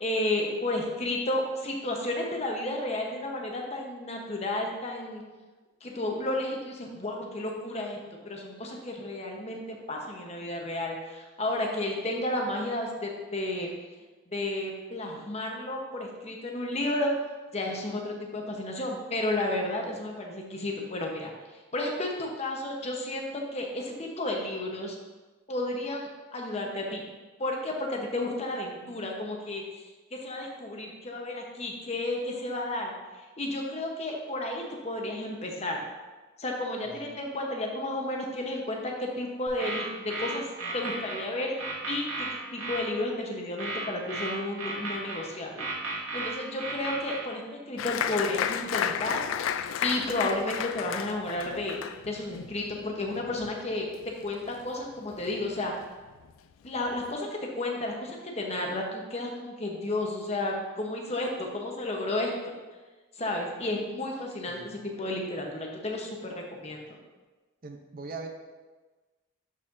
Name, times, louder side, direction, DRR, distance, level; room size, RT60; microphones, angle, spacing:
voice 1, 0.0-5.2 5.8-8.0 8.2-13.7 14.3-17.1 17.5-21.3 21.7-25.0 25.5-27.0 27.4-29.8 30.1-32.9 33.4-35.8 36.4-41.5 41.9-51.8 52.0-53.9 54.2-55.7 56.6-62.6 63.2-67.0, left 1 dB, 30° left, 0 dB, 0.9 m, -32 dB
voice 2, 36.9-37.2 64.5-64.7 67.6-68.3, right 3 dB, 45° right, 5 dB, 0.5 m, -41 dB
sound 1, 39.5-41.2 41.6-42.9 43.6-45.2 45.6-47.2, right 3 dB, 85° right, 1.9 m, -34 dB
Applause, 47.8-54.8 55.1-55.8 56.2-56.3 56.7-57.1, left 9 dB, 80° left, 0.3 m, -33 dB
11.5 x 4.2 x 2.6 m, 1.2 s
head